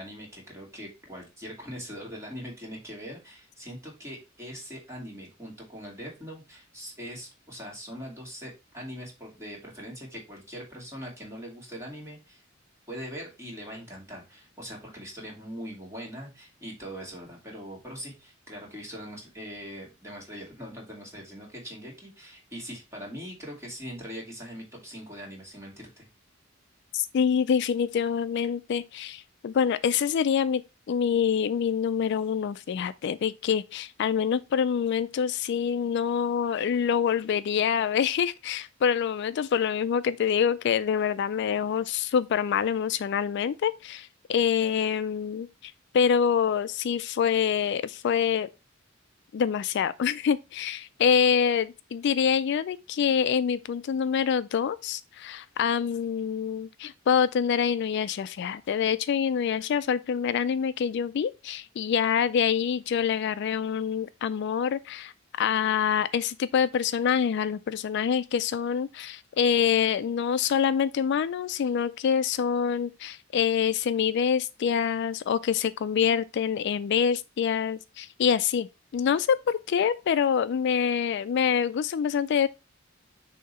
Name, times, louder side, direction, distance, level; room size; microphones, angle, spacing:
voice 1, 0.0-12.4 12.9-26.1, equal, 15° right, 2.4 m, -41 dB
voice 2, 26.9-30.6 30.9-48.5 49.3-65.1 65.4-78.7 78.9-82.5, left 7 dB, 60° left, 0.3 m, -26 dB
6.5 x 2.8 x 5.4 m
head